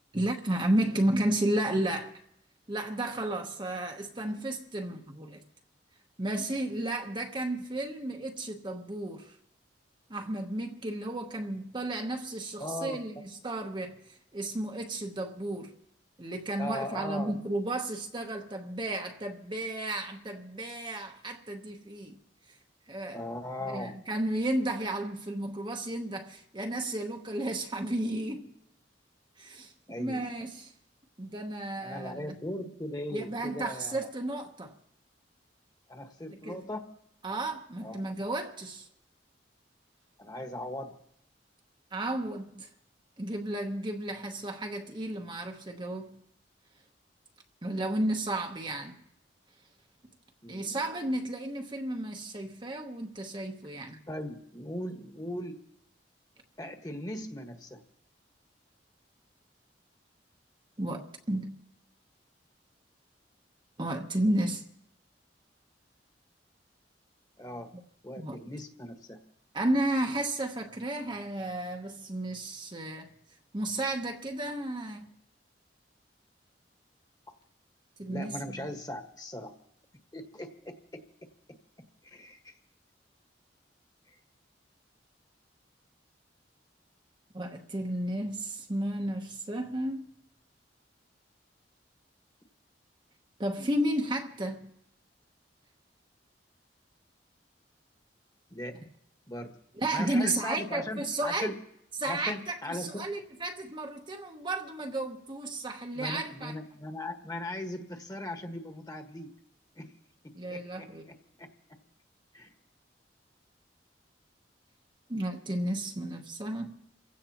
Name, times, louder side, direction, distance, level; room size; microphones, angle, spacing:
voice 1, 0.1-2.1 2.7-5.4 6.2-9.3 10.1-14.0 14.3-15.7 16.2-22.2 22.9-23.2 23.6-28.5 29.4-29.7 30.0-30.7 31.2-32.4 33.1-34.8 36.4-36.6 37.2-38.9 41.9-42.7 43.2-46.2 47.6-49.0 50.5-54.0 60.8-61.6 63.8-64.6 68.2-68.4 69.5-73.1 73.5-75.1 78.0-78.7 87.3-90.0 93.4-94.7 99.8-101.5 102.0-106.5 110.3-111.0 115.1-116.7, right 1 dB, 25° right, 1.0 m, -33 dB
voice 2, 12.6-13.0 16.6-17.3 23.1-24.0 29.9-30.2 31.8-34.1 35.9-36.8 37.8-38.1 40.2-40.9 50.4-50.8 54.1-55.6 56.6-57.8 67.4-67.7 68.0-69.2 78.1-79.5 80.1-81.0 82.0-82.6 84.1-84.2 98.5-98.8 99.3-99.6 99.9-101.6 102.0-103.1 105.9-109.3 109.7-109.9 110.2-111.5 112.3-112.5, left 1 dB, 20° left, 1.5 m, -39 dB
28.5 x 16.0 x 2.9 m
head